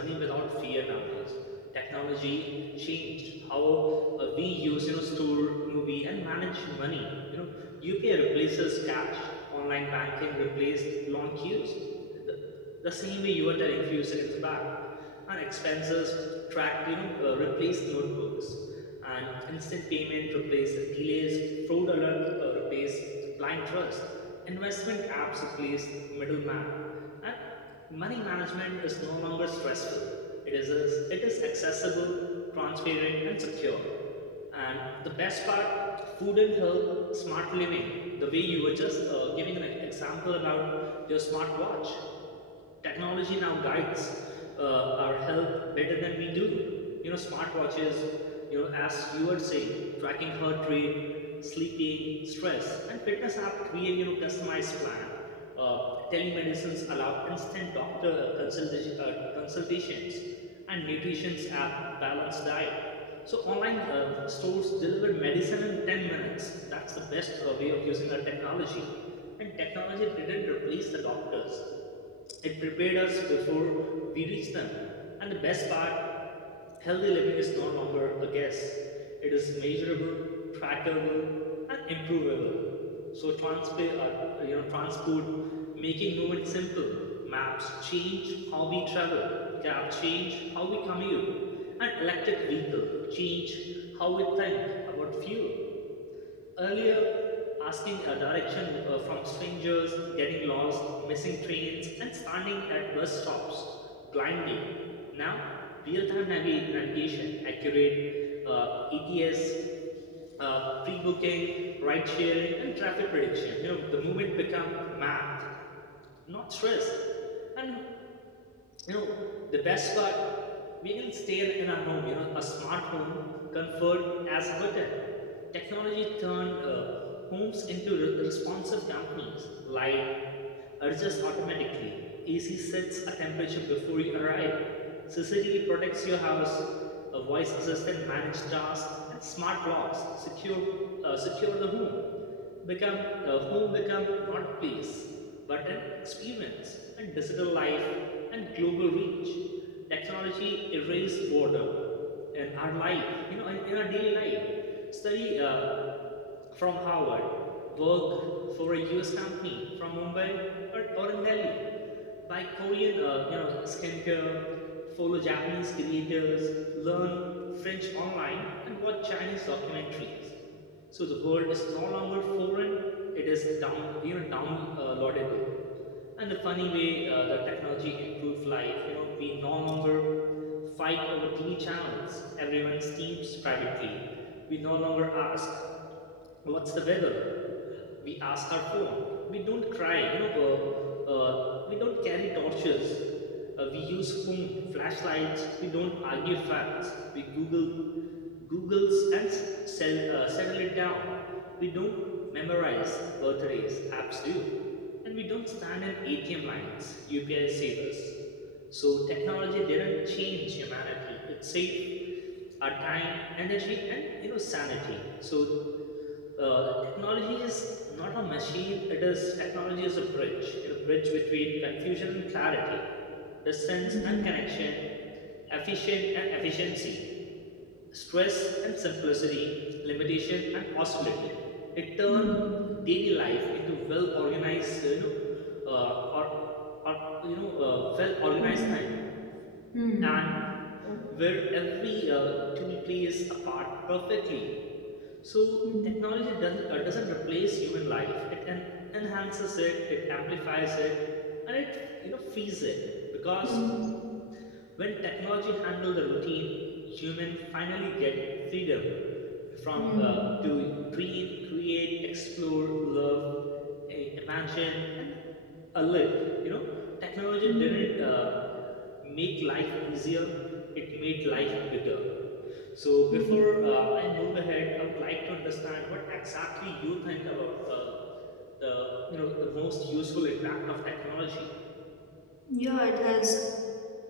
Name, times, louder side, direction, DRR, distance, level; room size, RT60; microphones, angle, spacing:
voice 1, 0.0-1.3 1.7-2.4 2.8-11.7 12.1-12.3 12.8-14.7 15.0-16.2 16.5-18.5 19.0-21.4 21.7-23.0 23.4-24.0 24.5-26.7 27.2-27.4 27.9-30.1 30.5-32.2 32.5-33.9 34.5-35.8 36.2-36.8 37.1-40.7 41.1-42.0 42.8-46.6 47.0-51.0 51.4-55.1 55.6-60.2 60.7-62.7 63.3-68.9 69.4-71.6 72.4-74.8 75.2-76.0 76.8-78.7 79.2-80.2 80.5-81.3 81.7-82.6 83.1-87.0 87.3-89.3 89.6-91.3 91.8-93.6 93.9-95.6 96.6-97.2 97.6-103.7 104.1-104.6 105.1-105.4 105.8-108.0 108.4-109.5 110.4-111.5 111.8-115.3 116.3-116.9 117.6-117.8 118.9-119.2 119.5-120.2 120.8-123.2 123.5-124.9 125.5-126.9 127.3-130.3 130.8-132.0 132.3-134.6 135.1-136.6 137.1-138.8 139.1-140.7 141.0-142.0 142.6-145.0 145.5-147.9 148.3-149.4 149.9-151.8 152.3-154.4 154.9-155.7 156.5-157.3 157.7-160.4 160.7-161.6 162.2-164.4 164.9-167.2 167.5-170.3 170.9-172.8 173.1-175.5 176.2-180.1 180.8-184.0 184.5-185.6 186.4-187.2 187.7-189.0 189.3-190.6 191.1-191.4 191.7-193.0 193.6-197.7 198.4-201.1 201.6-202.0 202.3-204.5 205.0-208.1 208.7-211.8 212.1-212.3 212.6-215.5 216.4-222.8 223.4-224.8 225.5-227.0 227.9-229.5 229.8-231.4 231.7-232.4 232.9-236.3 236.8-239.0 240.0-240.3 240.8-244.5 245.2-248.6 248.9-251.0 251.5-251.7 252.0-252.8 253.1-253.6 254.3-254.4 254.8-256.5 256.9-258.2 258.5-258.9 259.5-263.2 263.9-265.2 265.7-266.2 266.4-266.6 267.0-268.3 269.0-270.3 270.8-272.1 272.5-278.0 278.6-281.5, left 1 dB, 55° left, -3 dB, 2.0 m, -31 dB
voice 2, 223.8-224.2 232.1-232.4 238.4-238.7 239.7-240.1 240.8-241.0 245.6-245.9 253.4-253.8 259.6-260.2 267.4-267.7 273.1-273.3 282.5-283.4, left 2 dB, 75° left, 0 dB, 3.2 m, -29 dB
22.5 x 15.5 x 8.1 m, 2.7 s
head